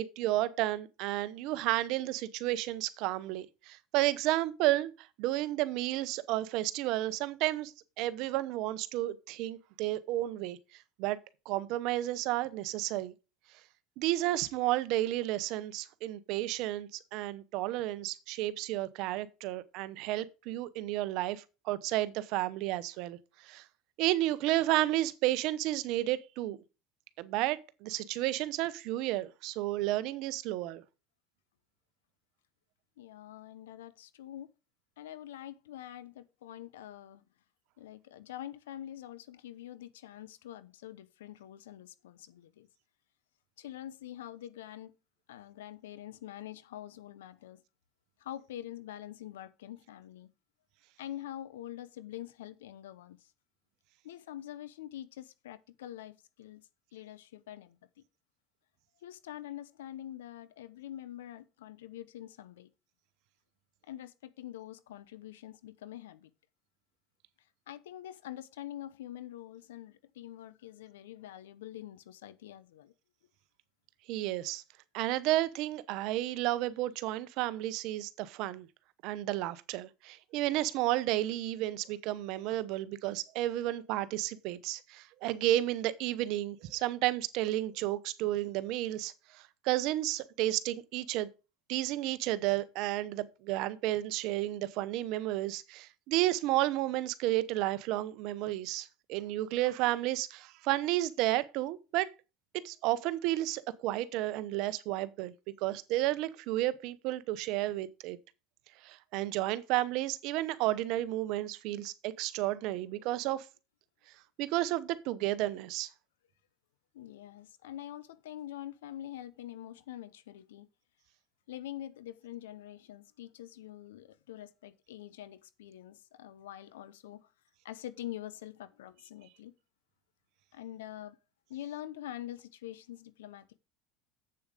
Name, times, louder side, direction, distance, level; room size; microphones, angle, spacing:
voice 1, 0.0-10.6 11.0-11.2 11.5-13.1 14.0-23.6 24.0-26.6 27.2-30.8 74.1-74.6 74.9-78.7 79.0-91.3 91.7-102.1 102.6-105.3 105.6-108.2 108.8-113.5 114.4-115.9, right 15 dB, 65° right, 0.8 m, -32 dB
voice 2, 33.0-34.5 35.0-37.2 37.8-42.7 43.6-44.9 45.3-47.6 48.2-50.3 51.0-53.3 54.0-58.0 59.0-62.7 63.8-66.3 67.7-72.9 116.9-120.7 121.5-127.3 127.6-129.5 130.5-131.2 131.5-133.6, left 12 dB, 85° left, 0.8 m, -45 dB
7.8 x 7.0 x 5.1 m
supercardioid pair, 95°, 0 cm